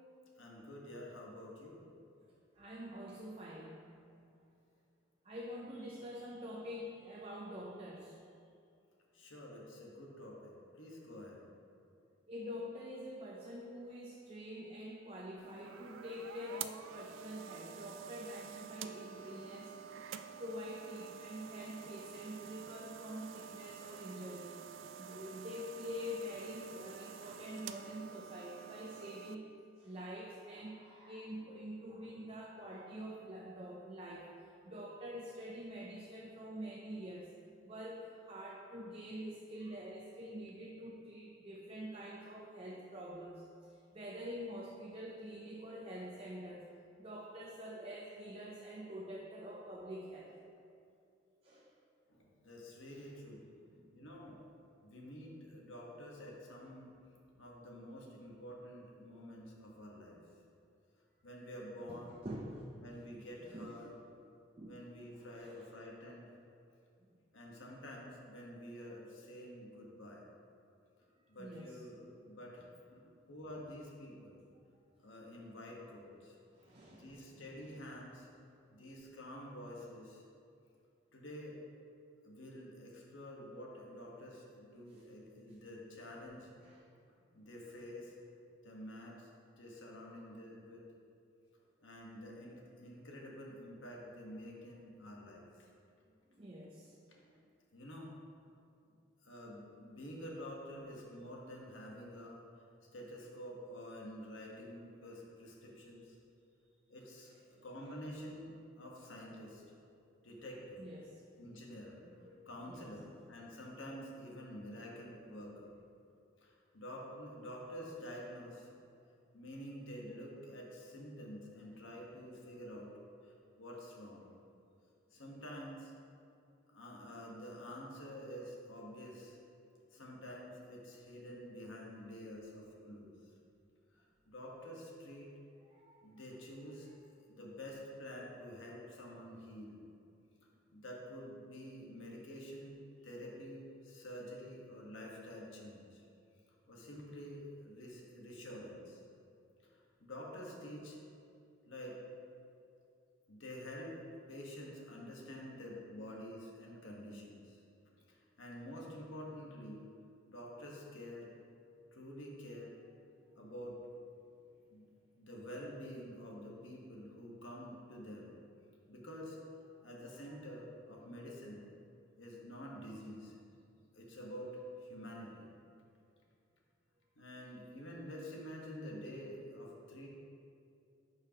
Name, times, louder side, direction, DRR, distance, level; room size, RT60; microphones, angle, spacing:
voice 1, 0.4-1.8 9.1-11.4 52.1-53.4 53.9-54.4 54.8-56.9 57.4-60.2 61.2-62.2 62.8-63.9 64.7-66.3 67.3-70.2 71.3-72.7 73.3-74.4 75.0-76.3 77.0-78.3 78.7-80.2 81.1-81.6 82.2-86.5 87.3-88.1 88.6-89.3 89.6-90.8 91.8-95.7 97.1-97.2 97.7-98.1 99.2-102.4 102.9-106.2 106.9-109.6 110.2-110.9 111.4-112.0 112.5-115.7 116.4-118.7 119.3-122.9 123.2-124.3 125.1-125.9 126.7-129.4 129.9-133.1 134.0-135.3 136.0-136.9 137.2-139.8 140.7-142.8 143.0-146.0 146.7-149.0 149.7-151.0 151.6-152.0 153.3-154.0 154.3-157.6 158.1-159.8 160.3-161.3 161.9-163.0 163.3-163.8 164.1-164.2 164.7-164.9 165.2-168.4 168.9-169.4 169.8-171.7 172.1-173.3 173.9-175.5 177.2-180.1, equal, 90° left, -2 dB, 1.3 m, -49 dB
voice 2, 2.6-3.8 5.2-8.2 12.3-24.6 25.0-29.5 29.8-37.3 37.6-46.7 47.0-50.3 51.4-51.7 53.8-54.1 61.9-62.6 63.4-63.9 64.6-64.8 65.2-65.6 67.0-67.1 71.4-71.8 72.9-73.2 76.5-77.8 84.9-85.3 86.6-86.8 96.4-97.0 107.3-107.4 110.8-111.2 111.9-113.0 135.6-136.0, equal, 30° right, -3 dB, 0.5 m, -46 dB
sound 1, 15.4-29.3, right 8 dB, 80° right, 0.3 m, -49 dB
10.5 x 4.8 x 2.9 m, 2.5 s
head